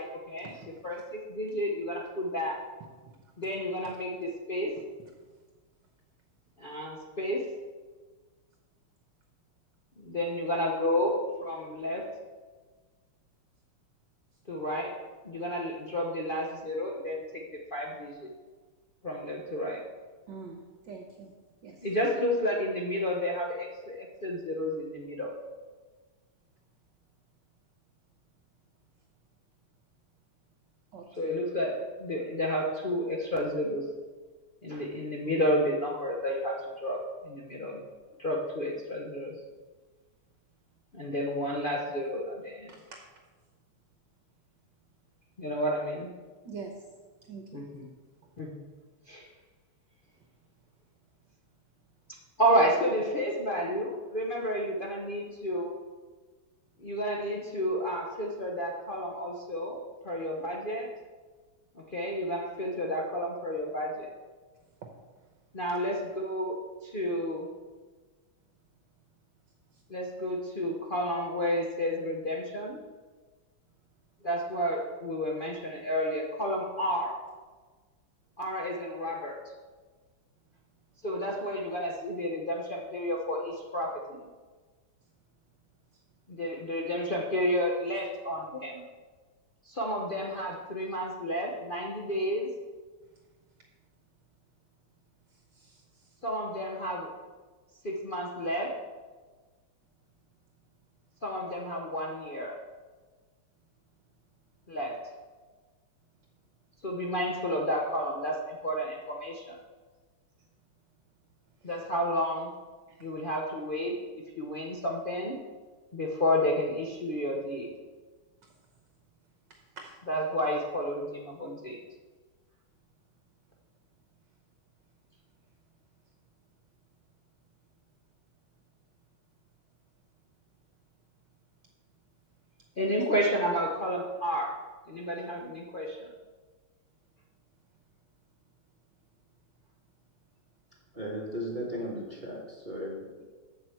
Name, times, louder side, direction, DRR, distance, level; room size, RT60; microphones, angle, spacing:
voice 1, 0.0-0.5 0.8-2.6 3.4-4.7 6.6-7.5 10.0-12.0 14.5-15.0 15.2-17.4 17.7-18.3 19.0-19.8 21.8-25.4 31.2-33.9 34.6-37.8 38.2-39.4 40.9-42.7 45.4-46.1 47.5-47.9 48.4-48.6 49.1-49.3 52.4-55.7 56.8-59.8 60.0-60.9 61.9-64.1 65.5-67.5 69.9-72.8 74.2-77.2 78.4-79.4 81.0-84.2 86.3-88.8 89.7-92.5 96.2-97.1 97.8-98.8 101.2-102.6 104.7-105.0 106.8-109.6 111.6-112.5 113.0-114.0 114.4-115.4 115.9-117.7 120.1-121.8 132.8-134.6 134.9-136.1, equal, 75° left, -1 dB, 0.4 m, -31 dB
voice 2, 20.3-21.3 21.6-21.8 30.9-31.4 42.7-43.0 46.4-46.8 47.3-47.7 95.5-95.8 112.9-113.0 119.8-119.9, right 4 dB, 65° right, 3 dB, 1.5 m, -44 dB
voice 3, 140.9-143.2, equal, 25° right, -3 dB, 1.3 m, -36 dB
7.9 x 6.1 x 7.6 m, 1.4 s
omnidirectional pair, 2.4 m